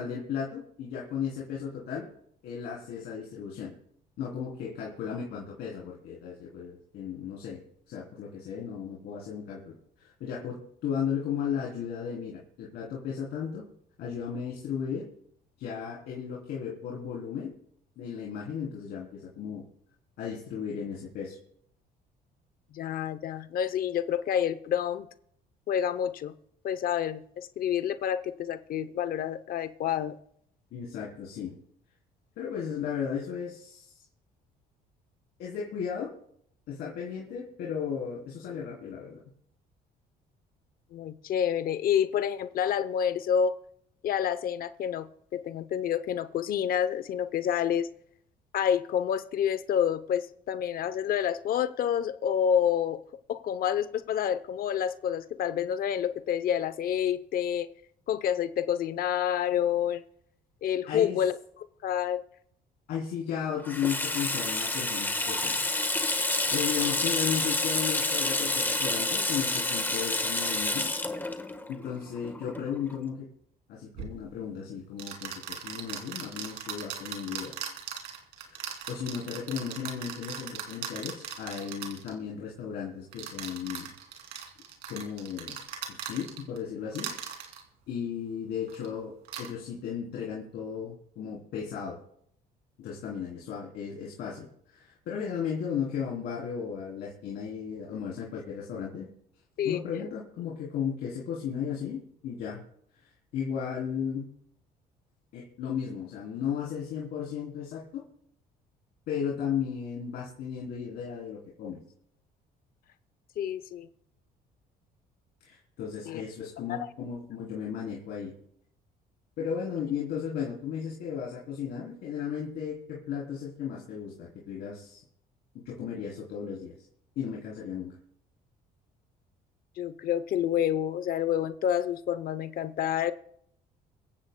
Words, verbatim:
del plato y ya con ese peso total, él hace esa distribución. No como que calculame cuánto pesa, porque pues, no sé, o sea, por lo que sé, no, no puedo hacer un cálculo. Ya por, tú dándole como a la ayuda de, mira, el plato pesa tanto, ayúdame a distribuir, ya él lo que ve por volumen en la imagen, entonces ya empieza como a distribuir en ese peso. Ya, ya, no, sí, yo creo que ahí el prompt juega mucho, pues a ver, escribirle para que te saque el valor adecuado. Exacto, sí. Pero pues la verdad eso es, es de cuidado, estar pendiente, pero eso sale rápido, la verdad. Muy chévere. Y por ejemplo al almuerzo y a la cena que no, que tengo entendido que no cocinas, sino que sales, ahí cómo escribes todo, pues también haces lo de las fotos o, o cómo haces pues para saber cómo las cosas que tal vez no se ven, lo que te decía, el aceite, con qué aceite cocinaron, el Ahí, jugo, el s- azúcar. ahí sí ya tú tienes que pensar en la persona que cocina. Pero digamos que realmente yo no soy la persona que hace, sino que siempre es como lo mismo. Entonces yo pregunto como que, así como una pregunta así como que si cocina así, más o menos que ya tengo una idea. O si no te recomiendo generalmente los centros comerciales, hay también restaurantes que son como sí, por decirlo así, y de hecho ellos sí te entregan todo como pesado, entonces también ahí es, suave, es, es fácil. Pero generalmente uno que va a un barrio o a la esquina y almuerza en cualquier restaurante, uno Sí, pregunta como que con qué se cocina y así, y ya. Igual eh, lo mismo, o sea, no va a ser cien por ciento exacto, pero también vas teniendo idea de lo que comes. sí, sí, Entonces, sí. eso es como, como, como yo me manejo ahí. Pero bueno, y entonces, bueno, tú me dices que vas a cocinar. Generalmente, ¿qué plato es el que más te gusta? Que tú digas, yo comería eso todos los días y no me cansaría nunca. Yo creo que el huevo, o sea, el huevo en todas sus formas me encanta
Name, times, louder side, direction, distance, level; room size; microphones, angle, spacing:
voice 1, 0.0-2.1 2.4-3.7 4.2-7.6 7.9-13.6 14.0-15.1 15.6-17.5 18.0-19.6 20.2-21.4 30.7-31.5 32.4-34.0 35.4-36.2 36.7-39.2 60.9-61.2 62.9-65.6 66.5-70.9 71.7-73.3 73.7-77.5 78.5-83.9 84.9-85.6 86.1-87.1 87.9-92.0 92.8-99.1 99.6-102.6 103.0-104.3 105.3-108.0 109.1-111.8 115.4-118.3 119.4-125.0 125.6-126.7 127.2-127.9, left 7 dB, 75° left, 3.4 m, -35 dB
voice 2, 22.7-25.1 25.7-26.3 26.6-30.2 40.9-43.6 44.0-45.1 45.3-47.9 48.5-53.0 53.3-57.7 58.1-60.0 60.6-61.4 61.8-62.2 99.6-99.8 113.4-113.9 116.1-116.2 116.7-116.9 129.8-133.1, left 9 dB, 60° left, 0.7 m, -28 dB
Water tap faucet / Sink (filling or washing), 63.6-73.0, left 2 dB, 10° left, 1.3 m, -29 dB
sound 1, 73.9-74.1 75.0-82.1 83.1-86.6 86.9-87.6 88.7-88.9 89.2-89.5, right 8 dB, 90° right, 2.9 m, -39 dB
23.5 x 15.0 x 2.3 m
cardioid pair, 110°, 17 cm